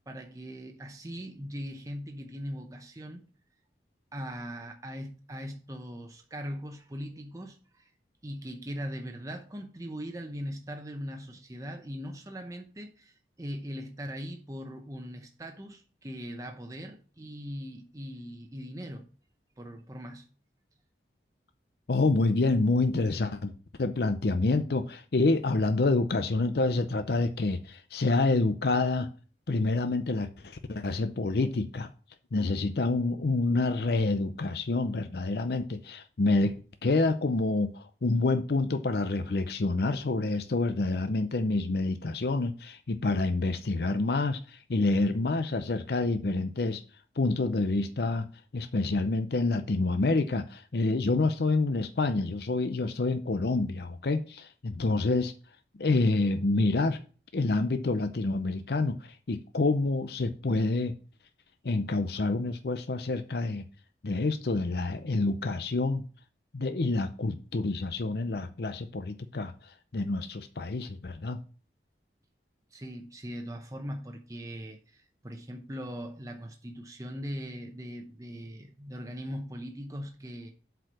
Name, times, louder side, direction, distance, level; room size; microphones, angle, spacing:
voice 1, 0.1-3.3 4.1-7.9 8.2-19.1 19.6-20.3 72.7-80.5, equal, 20° right, 0.8 m, -40 dB
voice 2, 21.9-23.5 23.8-29.1 29.5-31.9 32.3-46.8 47.2-48.3 48.5-55.3 55.8-57.0 57.3-60.9 61.6-63.6 64.0-66.0 66.5-71.4, left 3 dB, 60° left, 0.6 m, -27 dB
8.0 x 4.6 x 6.3 m
head